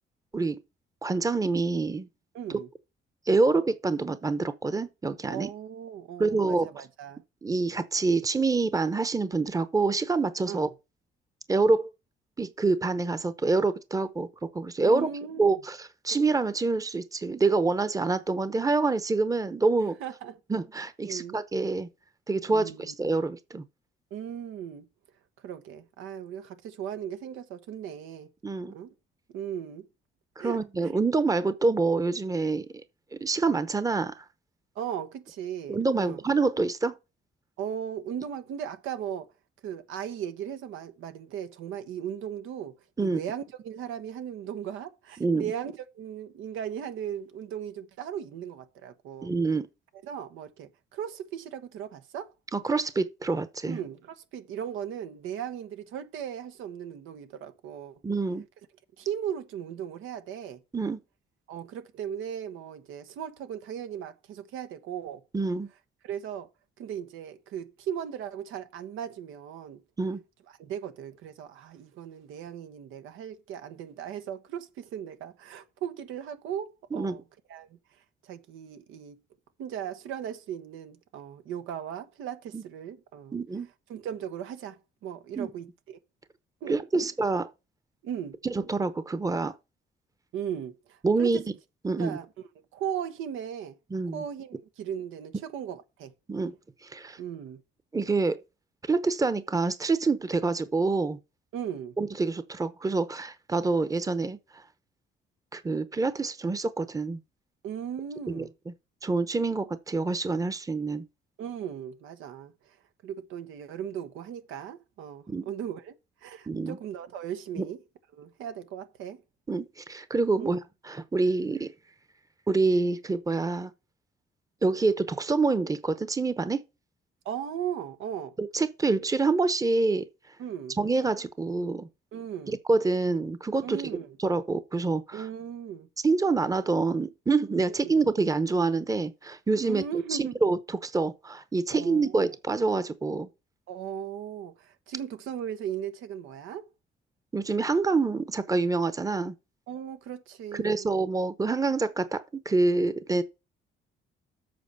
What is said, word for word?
우리 관장님이 또 음. 에어로빅 반도 마 만들었거든 여기 어 안에. 어 맞아, 그래서 맞아. 이 같이 취미반 하시는 분들하고 시간 응. 맞춰서 에어로빅 그 반에 가서 또 에어로빅도 하고 그렇고 그래서 음. 에어로빅도 취미라면 취미일 수 있지. 내가 원하지 않았던 건데 하여간에 지금은 너무 음. 익숙하게 되게 좋아지고 음. 있어 에어로빅도. 음. 그러게. 아 우리가 각자 좋아하는 게 생겨서 좋네. 음. 어? 음. 그러면 이제 운동 말고 또 뭐 요즘에 시간 많잖아. 어 그치. 운동 말고 뭐 어. 하는 것도 있어? 어 운동할 근데 아까 뭐 그 아이 얘기를 해서 말 말인데 정말 이 운동도 이 음. 외향적인 사람이 하는 운동과 음. 내향적인 인간이 하는 운동이 좀 따로 있는 것 같더라고. 음. 그래서 뭐 이렇게 크로스핏이라고 들어봤어? 어 크로스핏 들어봤지. 음 크로스핏 이런 거는 내향인들이 절대 할 수 없는 운동이더라고. 음. 그래서 이렇게 팀으로 좀 운동을 해야 돼. 음. 어 그렇기 때문에 뭐 이제 스몰 톡은 당연히 막 계속 해야 되고 음. 그래서 근데 인제 그 팀원들하고 잘 안 맞으면 음. 좀 안 되거든. 그래서 '아 이거는 내향인인 내가 할 게 안 된다.' 해서 크로스핏은 내가 포기를 하고 음. 어 그냥 자기 이 혼자 수련할 수 있는 어 요가와 음. 필라테스를 어 음음. 중점적으로 하자 뭐 음. 이러고 있지. 필라테스가 음. 되게 좋더라고. 그 뭐야 음. 몸이 필라테스 음음. 진짜 음 코어 힘에 음. 코어 힘 기르는 데는 최곤 것 같아. 음. 음. 이게 필라테스 하니까 스트레칭도 돼 가지고 음. 몸도 되게 좋더라고. 그래서 나도 예전에 그 필라테스 좀 했었거든. 음. 좋은 취미인 것 같아 여가 시간에 할 수 있는. 음 맞아. 그리고 또 인제 여름도 오고 하니까 어 음. 운동을 음. 쪼금 더, 더 열심히 어 해야 될 것 같아. 음. 그리고 뭐야 음. 우리 우리 그 뭐야 여기에 또 독서 모임도 있거든 취미반에. 어 어. 그 책도 일 주일에 한 번씩 음. 정해 가지고 음. 읽거든. 그것도 되게 음. 좋더라고. 그래서 음. 생전 안 하던 내가 책 음. 읽는 거 되게 안 좋아하는데 요즘에 또 음. 취미로 독서 이 책 읽는 거에 어. 또 빠져 가지고 어. 지금 독서 모임에서 읽는 책은 뭐야? 요즘에 한강 작가 유명하잖아. 어 그렇지. 그래서 뭐 그 한강 작가 다 그 네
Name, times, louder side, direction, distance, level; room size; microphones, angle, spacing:
voice 1, 1.0-2.1 3.3-5.5 6.2-6.9 7.4-10.7 11.5-11.9 12.4-14.3 14.5-15.1 15.4-20.0 20.5-21.9 22.3-23.6 28.4-28.7 30.4-32.7 33.2-34.2 35.7-37.0 43.0-43.2 45.2-45.5 49.2-49.7 52.5-53.8 58.0-58.4 60.7-61.0 65.3-65.7 70.0-70.2 76.9-77.1 82.5-82.6 83.3-83.7 85.4-85.5 86.7-87.4 88.4-89.5 91.0-91.4 91.8-92.2 93.9-94.2 96.3-96.5 96.9-97.2 97.9-98.4 98.9-101.2 102.0-104.4 105.5-107.2 108.3-108.5 109.0-111.1 115.3-115.5 116.5-116.8 117.6-117.7 119.5-120.6 120.9-121.7 122.5-123.7 124.6-126.6 128.4-130.1 130.8-131.9 132.5-133.8 134.2-135.3 136.0-139.8 140.1-143.3 147.3-149.3 150.5-153.2, right 3 dB, 15° right, 0.8 m, -26 dB
voice 2, 2.3-2.7 5.3-7.2 10.5-10.7 14.8-15.5 20.0-20.4 21.1-21.4 22.5-22.9 24.1-24.9 25.4-28.3 28.7-28.9 29.3-29.8 30.4-30.9 34.7-36.2 37.6-39.3 39.6-42.7 43.0-49.3 50.0-52.3 53.7-58.0 59.0-60.6 61.5-65.2 66.0-66.5 66.8-69.8 70.6-77.2 77.5-77.7 78.2-79.2 79.6-83.4 83.9-86.0 86.6-87.1 88.0-88.4 90.3-91.4 92.0-92.3 92.7-93.8 94.1-96.1 97.2-97.6 101.5-101.9 107.6-108.5 111.4-112.5 113.0-115.9 116.2-117.8 118.1-119.2 120.3-120.6 127.2-128.3 130.4-130.8 132.1-132.6 133.6-134.1 135.1-135.9 137.7-138.0 139.6-140.4 141.7-142.3 143.7-146.6 149.7-150.9, right 9 dB, 90° right, 1.0 m, -37 dB
7.8 x 4.4 x 6.7 m
cardioid pair, 90°, 20 cm